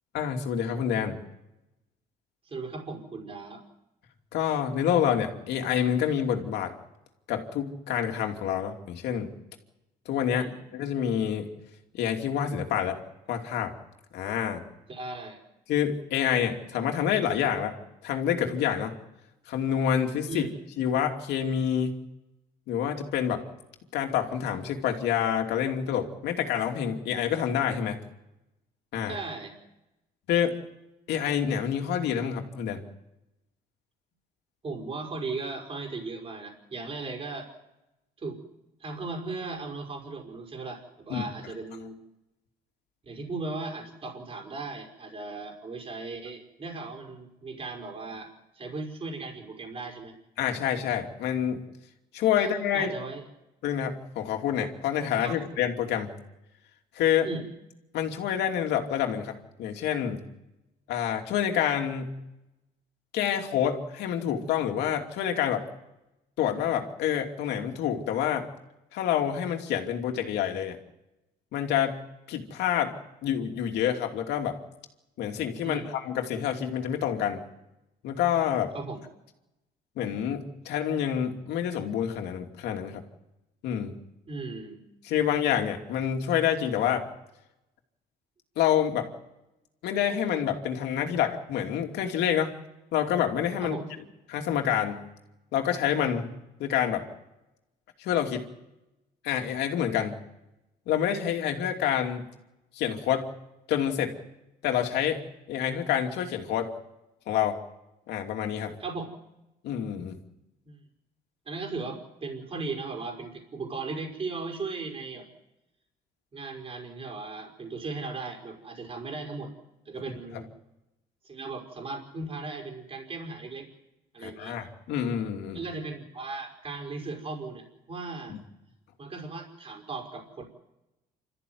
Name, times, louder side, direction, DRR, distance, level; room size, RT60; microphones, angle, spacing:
voice 1, 0.1-1.2 4.3-6.7 7.3-9.3 10.0-10.5 10.7-11.5 11.9-13.0 13.3-13.7 14.1-14.6 15.7-17.7 18.0-18.9 19.5-20.5 20.8-22.0 22.7-23.4 23.9-28.0 28.9-29.1 30.3-30.6 31.1-32.8 41.1-41.2 50.4-51.6 52.1-52.9 53.6-56.2 56.9-57.3 57.9-60.2 60.9-62.1 63.1-65.6 66.4-68.5 68.9-70.8 71.5-72.0 72.3-72.9 73.2-74.6 75.2-77.5 78.0-78.7 80.0-83.0 83.6-83.9 85.0-87.1 88.6-89.1 89.8-92.5 92.9-93.8 94.3-95.1 95.5-96.3 96.6-97.0 98.0-98.5 99.2-100.2 100.9-102.3 102.7-103.3 103.7-104.1 104.6-105.2 105.5-106.7 107.3-107.6 108.1-108.7 109.6-110.2 120.3-120.4 124.2-125.6 128.3-128.4, left 9 dB, 80° left, 3 dB, 2.8 m, -27 dB
voice 2, 2.4-3.6 10.3-10.5 14.9-15.4 20.3-20.5 29.1-29.5 34.6-37.5 38.2-38.4 38.8-42.0 43.0-48.3 48.5-50.2 52.4-53.2 55.2-55.4 57.2-57.5 75.6-75.9 78.7-79.1 84.3-84.8 93.6-93.9 108.8-109.1 110.6-110.8 111.4-115.3 116.3-119.5 119.8-120.5 121.2-123.7 124.1-124.5 125.5-128.3 129.0-130.4, right 3 dB, 35° right, 2 dB, 5.1 m, -37 dB
27.5 x 14.0 x 9.5 m, 0.95 s
cardioid pair, 110°, 17 cm